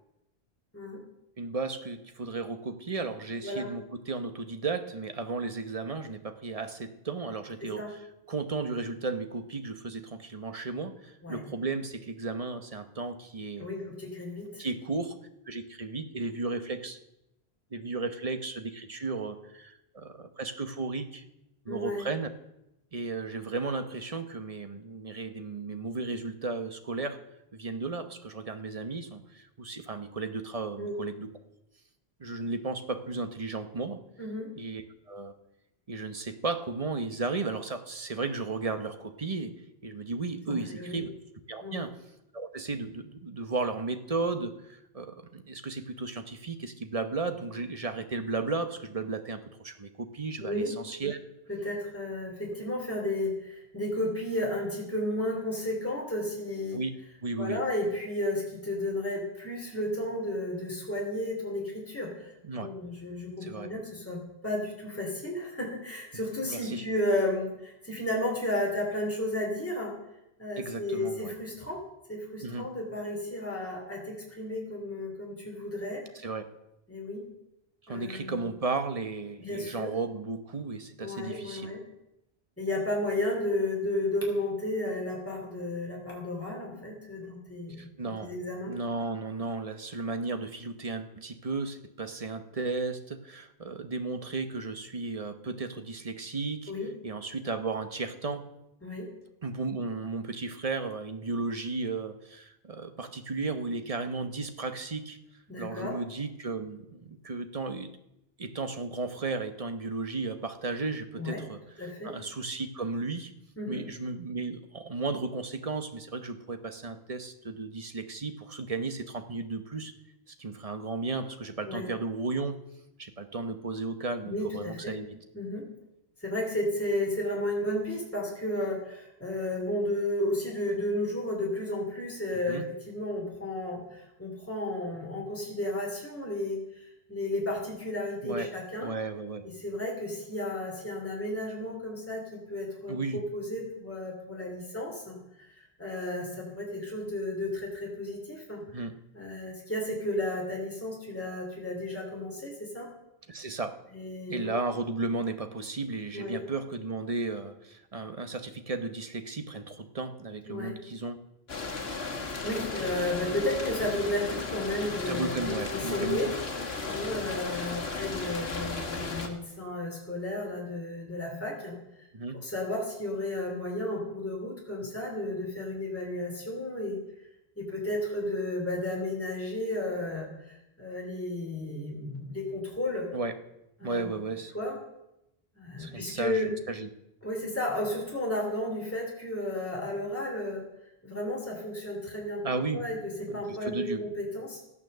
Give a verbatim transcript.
Mmh. Une base que qu'il faudrait recopier. Alors j'ai essayé de mon Voilà. côté en autodidacte, mais avant les examens, je n'ai pas pris assez de temps. Alors C'est j'étais, heu, ça. content du résultat de mes copies que je faisais tranquillement chez moi. Le Ouais. problème, c'est que l'examen, c'est un temps qui est, Oui, il faut que tu écrives vite. qui est court, que j'écrive vite et les vieux réflexes les vieux réflexes d'écriture, heu heu, presque euphoriques me Ouais. reprennent et heu, j'ai vraiment l'impression que mes mes ré mes mauvais résultats, heu, scolaires viennent de là. Parce que je regarde mes amis, ils sont aussi enfin mes collègues de tra mes Mmh. collègues de cours. Je ne les pense pas plus intelligents que moi Mmh mh. et heu et je ne sais pas comment ils arrivent. Alors ça, c'est vrai que je regarde leurs copies et et je me dis: «Oui, Ils sont eux, ils plus écrivent jolies. super bien». Mmh. Alors j'essaie de de de de voir leur méthode, hem, est-ce que c'est plutôt scientifique? Est-ce qu'ils blablatent? Donc j'ai j'ai arrêté le blabla parce que je blablatais un peu trop sur mes copies, je vais à Oui, l'essentiel. peut-être, heu, effectivement faire des des copies un petit peu moins conséquentes si Oui, oui, oui, oui. voilà et puis, heu, ce qui te donnerait plus le temps de de soigner ton écriture. Mouais, Bon, je je c'est comprends vrai. bien que ce soit pas du tout facile, surtout si Merci. tu, hem, si finalement tu as tu as plein de choses à dire, heu, c'est Exactement, c'est ouais. frustrant. C'est Mmh frustrant de mh. pas réussir à à t'exprimer comme, heu, comme tu le voudrais. C'est vrai. Et oui, On écrit comme on hem, parle et bien et sûr. j'enrobe beaucoup et c'est assez Ouais, ouais, difficile. ouais. Et il y a pas moyen de de d'augmenter, heu, la part de la part d'oral, en fait, heu, dans tes dans tes Non, examens? non, non, non, la seule manière de filouter un petit peu, c'est de passer un test, heu, démontrer que je suis, heu, peut-être dyslexique Oui. et ensuite avoir un tiers-temps. Oui. Pour mon mon petit frère a une biologie, heu heu, particulière où il est carrément dyspraxique. Alors je me D'accord. dis que, mmh, que tant é étant son grand frère, étant une biologie, heu, partagée, j'ai Ouais, peut-être, heu, tout à fait. un souci comme lui, Mmh mais mh. je me mais en moindre conséquence, mais c'est vrai que je pourrais passer un test de dyslexie pour se gagner ces trente minutes de plus, ce qui me ferait un grand bien parce que j'ai pas le temps de Ouais. faire de brouillon, j'ai pas le temps de me poser au calme, il Oui, faut tout à vraiment que ça fait. aille vite. Mmh mh. C'est vrai que c'est c'est c'est vraiment une bonne piste parce que, heu heu, bon, de aussi de de nos jours, de plus en plus, Mmh heu, mh. effectivement, on prend on prend en en considération les les les particularités de Ouais, chacun ouais, ouais, ouais. et c'est vrai que s'il y a s'il y a un aménagement comme ça qui peut être Oui. proposé pour, heu, pour la licence, heu, ça pourrait être quelque chose de de très, très positif. Mmh. Heu, ce qu'il y a, c'est que la ta licence, tu l'as tu l'as déjà commencée, c'est ça? C'est ça et Et ouais. là, un redoublement n'est pas possible et j'ai bien Oui. peur que demander, heu, un un certificat de dyslexie prenne trop de temps avec le monde Ouais. qu'ils ont. Oui, heu, bah, peut-être que ça vaudrait le coup quand même Ça de vaudrait ouais, ça vaudrait mieux. d'essayer, tu vois, heu, auprès de du médecin, heu, scolaire là de de la fac, Mmh pour mh. savoir s'il y aurait, heu, moyen en cours de route comme ça de de faire une évaluation et et peut-être de, bah, d'aménager, heu heu, les, mmh, les contrôles, Ouais. Ouais, ouais, heu, ouais, pour c toi. Ce Heu, serait une puisque sage sage oui, c'est ça, heu, surtout en arguant du fait que, heu, à l'oral, heu, vraiment ça fonctionne très bien pour Ah oui, toi et que c'est pas un au feu problème de de Dieu. compétence.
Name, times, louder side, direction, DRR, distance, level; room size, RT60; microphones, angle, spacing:
voice 1, 1.4-8.0 8.3-13.7 14.6-15.1 15.5-17.0 17.7-21.2 21.6-22.3 22.9-27.2 27.5-31.3 32.2-34.0 34.6-35.3 35.9-39.5 39.8-41.1 41.5-41.9 42.3-51.2 56.7-57.0 57.2-57.6 62.4-62.7 63.4-63.7 66.4-66.8 70.6-71.3 72.4-72.7 76.1-76.5 77.9-81.7 87.8-88.4 88.7-96.7 97.0-98.4 99.4-105.2 105.6-107.9 108.4-113.3 113.7-119.9 120.3-122.6 123.0-125.1 132.5-132.6 138.2-138.5 138.8-139.4 142.9-143.2 148.7-148.9 153.3-153.8 154.3-161.2 165.0-166.2 172.1-172.4 183.1-183.4 183.8-184.5 185.8-186.9 192.4-192.8 193.3-194.0, right 3 dB, 35° right, 8 dB, 1.0 m, -34 dB
voice 2, 13.6-14.6 21.7-22.1 30.8-30.9 34.2-34.5 40.5-41.0 41.6-41.9 50.4-50.7 51.5-56.8 57.4-69.9 70.4-71.8 72.1-76.0 76.9-77.2 77.9-78.4 79.4-79.9 81.0-81.8 82.6-88.8 96.7-96.9 98.8-99.1 105.5-106.0 111.2-111.4 111.8-112.1 113.6-113.8 121.6-121.9 124.2-125.0 125.3-125.7 126.2-132.6 132.9-138.9 139.6-148.9 149.1-152.9 153.9-154.5 156.1-156.4 160.5-160.8 162.2-166.3 166.9-171.7 172.4-177.0 177.6-183.1 183.8-184.1 184.5-184.8 185.6-186.5 187.2-190.7 191.0-192.4 192.7-194.6, left 1 dB, 10° left, -2 dB, 2.9 m, -33 dB
sound 1, 161.5-169.3, left 4 dB, 70° left, 1.7 m, -35 dB
13.5 x 9.1 x 6.7 m, 0.87 s
omnidirectional pair, 1.1 m